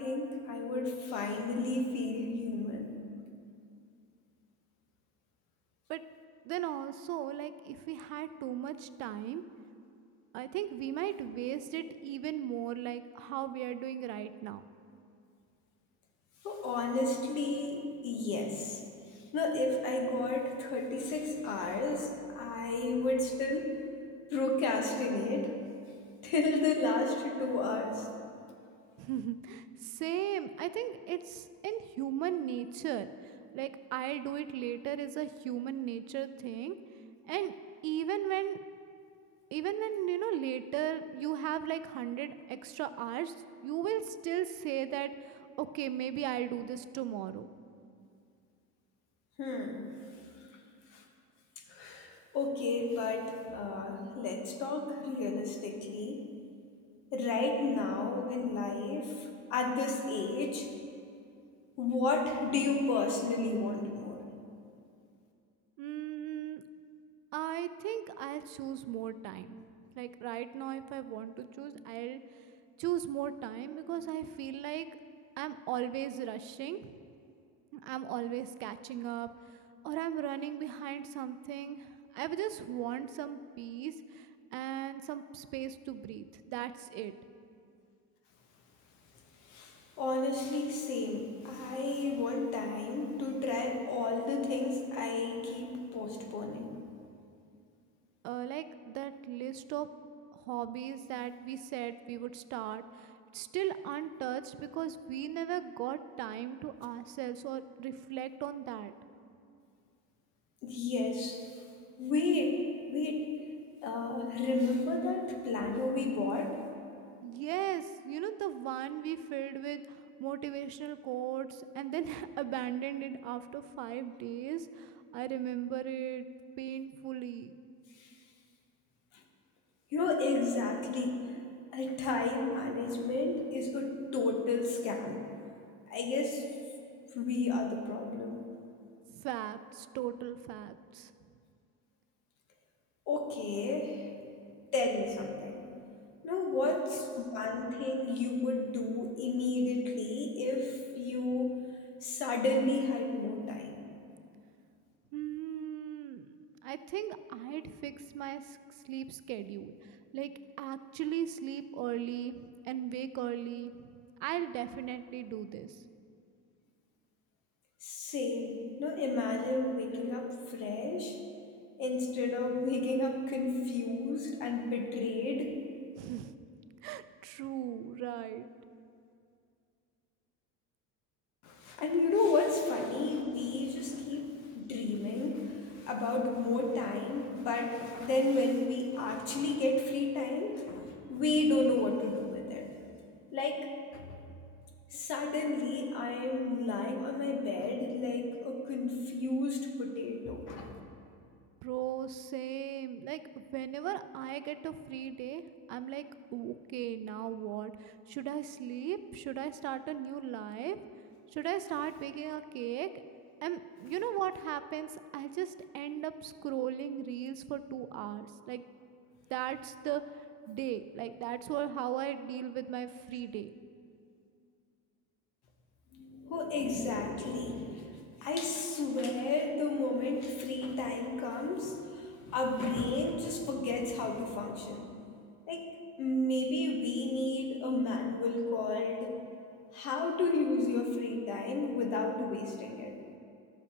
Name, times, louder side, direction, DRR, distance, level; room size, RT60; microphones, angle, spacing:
voice 1, 0.0-2.9 16.4-18.8 19.3-23.7 24.3-25.5 26.2-28.1 49.4-49.9 50.9-51.0 51.7-56.2 57.1-60.7 61.8-64.2 89.5-96.7 110.6-111.4 112.0-112.6 112.9-113.3 113.8-116.6 128.0-128.1 129.9-131.2 131.7-135.2 135.9-136.4 137.1-138.4 143.1-144.1 144.7-145.7 146.2-151.6 152.0-153.8 167.8-171.2 171.8-175.6 181.4-192.7 193.3-193.6 193.9-194.2 194.9-200.8 225.9-227.9 228.2-234.9 235.5-235.7 236.0-239.1 239.7-242.9, left 3 dB, 80° left, 4 dB, 1.2 m, -32 dB
voice 2, 6.4-9.4 10.3-14.6 29.0-36.8 37.3-37.5 37.8-38.6 39.5-43.3 43.6-47.5 65.8-66.6 67.3-69.6 70.0-72.2 72.8-74.9 75.4-76.8 77.7-79.3 79.8-87.1 98.2-99.9 100.5-108.9 117.2-126.2 126.6-127.5 139.1-141.1 146.6-146.7 155.1-156.3 156.6-158.6 158.8-160.3 160.6-163.7 164.2-165.8 176.0-176.3 176.8-178.5 201.6-203.2 203.5-205.4 205.7-206.0 206.3-210.8 211.3-212.9 213.4-214.9 215.1-218.6 219.3-223.5, right 12 dB, 80° right, 14 dB, 0.5 m, -37 dB
12.0 x 7.3 x 2.8 m, 2.4 s
supercardioid pair, 105°, 37 cm